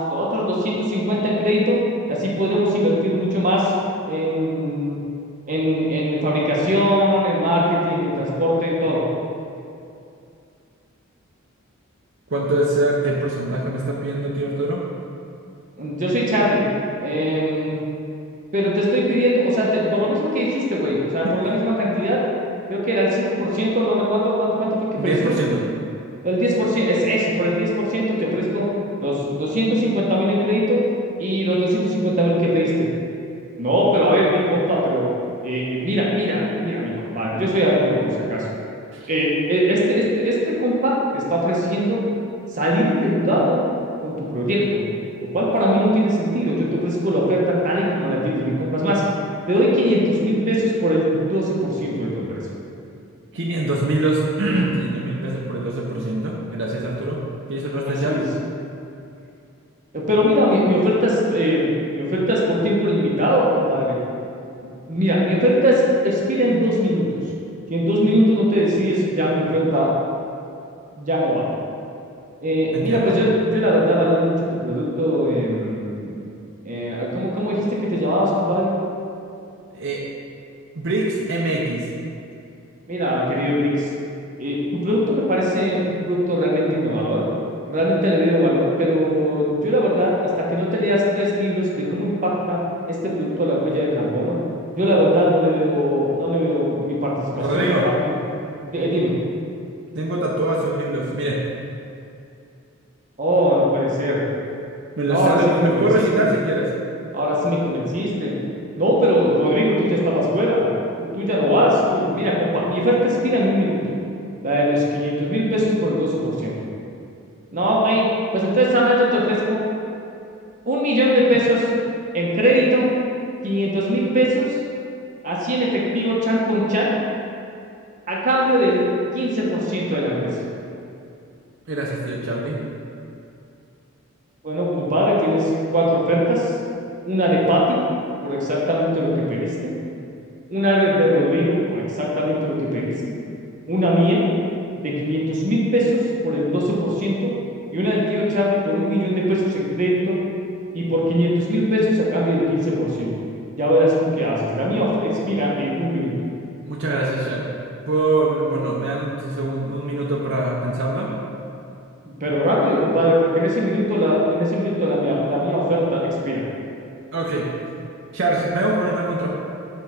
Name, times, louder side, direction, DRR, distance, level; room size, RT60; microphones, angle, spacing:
voice 1, 0.1-1.8 2.1-3.6 4.1-5.0 5.5-9.0 15.8-16.6 17.0-17.7 18.5-22.2 22.7-25.3 26.2-28.7 29.0-30.8 31.2-32.9 33.6-35.1 35.4-38.4 39.1-42.0 42.6-43.6 44.0-44.8 45.3-49.0 49.5-52.4 58.0-58.2 59.9-64.0 64.6-67.1 67.7-69.9 70.9-71.4 72.4-76.1 76.6-78.7 82.9-83.9 84.4-87.3 87.7-92.6 92.9-94.4 94.7-97.9 98.6-99.1 103.2-104.2 105.1-106.2 107.1-108.3 108.8-110.7 111.0-113.8 114.4-116.5 117.5-118.1 118.3-119.6 120.7-121.6 122.1-122.9 123.4-124.6 125.2-126.9 128.1-128.9 129.1-130.3 134.4-135.4 135.7-136.5 137.1-137.8 138.2-139.7 140.5-142.9 143.7-144.2 144.7-147.3 147.7-150.2 150.7-153.1 153.5-156.1 162.0-166.0 166.2-166.4, equal, 40° right, -4 dB, 1.1 m, -20 dB
voice 2, 12.3-14.8 21.2-21.4 25.0-25.6 38.9-39.1 53.3-57.2 57.5-58.2 72.7-73.2 79.7-80.0 80.8-81.9 97.3-97.9 99.9-101.4 105.0-106.7 131.7-132.6 156.6-157.5 157.9-161.1 167.1-167.5 168.1-169.3, right 2 dB, 60° right, -4 dB, 0.7 m, -23 dB
5.4 x 4.6 x 5.8 m, 2.6 s
head